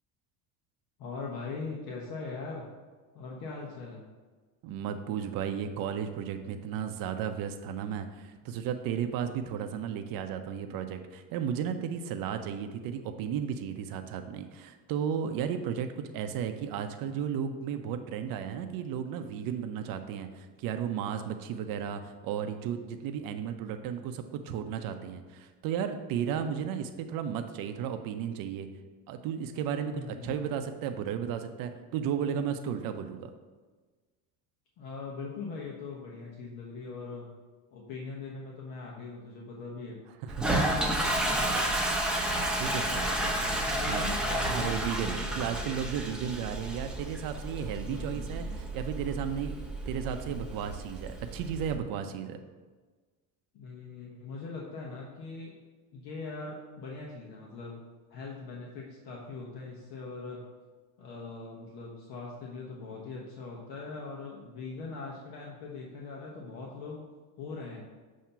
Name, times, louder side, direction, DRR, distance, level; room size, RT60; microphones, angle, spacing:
voice 1, 1.0-2.7 3.1-4.0 29.9-30.4 34.8-37.3 37.7-40.0 40.4-41.8 42.7-45.8 47.8-48.5 53.5-55.5 55.9-57.8 58.1-60.4 61.0-67.1 67.4-67.8, left 4 dB, 65° left, -3 dB, 1.1 m, -41 dB
voice 2, 4.6-28.7 29.1-33.3 40.2-40.5 42.6-42.8 43.9-44.0 44.5-49.6 49.9-52.4, right 8 dB, 60° right, 7 dB, 0.7 m, -34 dB
Toilet flush, 40.3-51.7, right 1 dB, ahead, 0.7 m, -31 dB
7.3 x 2.8 x 5.6 m, 1.4 s
cardioid pair, 125°, 38 cm